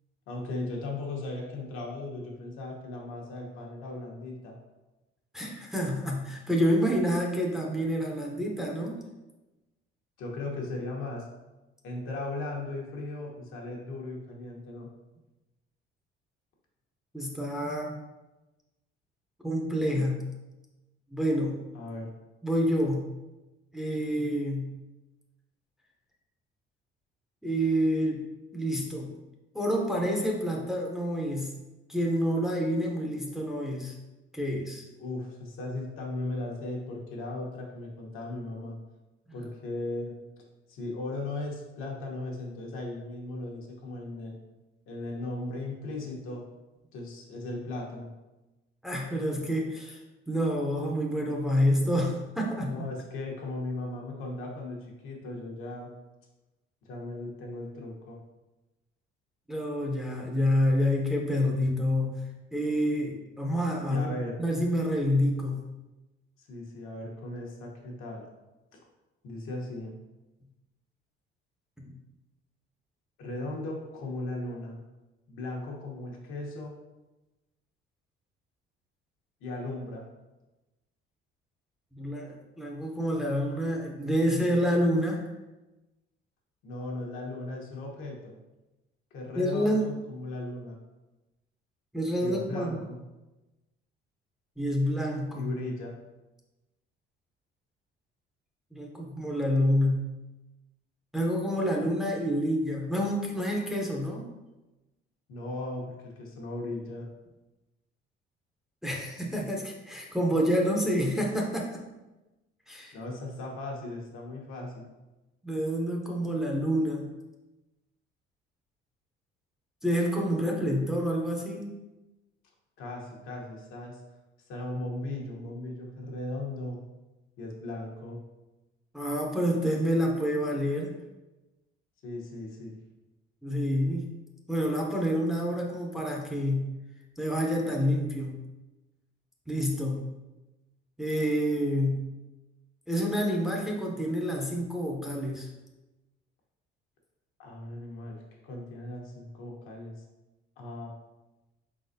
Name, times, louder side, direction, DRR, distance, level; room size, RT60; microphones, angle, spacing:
voice 1, 0.3-4.6 10.2-11.3 11.8-14.9 21.7-22.1 35.0-38.8 39.3-40.1 40.7-44.3 44.9-46.4 46.9-48.1 52.7-55.9 56.8-58.2 63.9-64.3 66.5-68.2 69.2-69.9 73.2-74.8 75.3-76.8 79.4-80.0 86.6-88.4 89.1-90.8 92.2-93.0 95.3-96.0 105.3-107.1 112.9-114.9 122.8-124.0 124.5-126.8 127.4-128.2 132.0-132.8 147.4-149.9 150.6-150.9, left 2 dB, 75° left, -1 dB, 1.1 m, -37 dB
voice 2, 5.3-9.0 17.1-17.9 19.4-20.2 21.1-21.5 22.4-23.1 23.7-24.7 27.4-28.2 28.5-29.1 29.5-31.5 31.9-33.9 34.3-34.8 48.8-50.0 50.3-52.9 59.5-62.2 62.5-64.1 64.4-65.6 71.8-71.9 82.0-85.3 89.3-89.9 91.9-92.8 94.6-95.5 98.7-100.0 101.1-104.3 108.8-111.8 112.7-113.0 115.4-117.1 119.8-121.7 128.9-130.9 133.4-134.1 134.5-136.7 137.2-138.4 139.5-140.0 141.0-142.0 142.9-145.5, equal, ahead, -2 dB, 0.6 m, -28 dB
4.2 x 3.9 x 2.6 m, 1.1 s
cardioid pair, 130°, 21 cm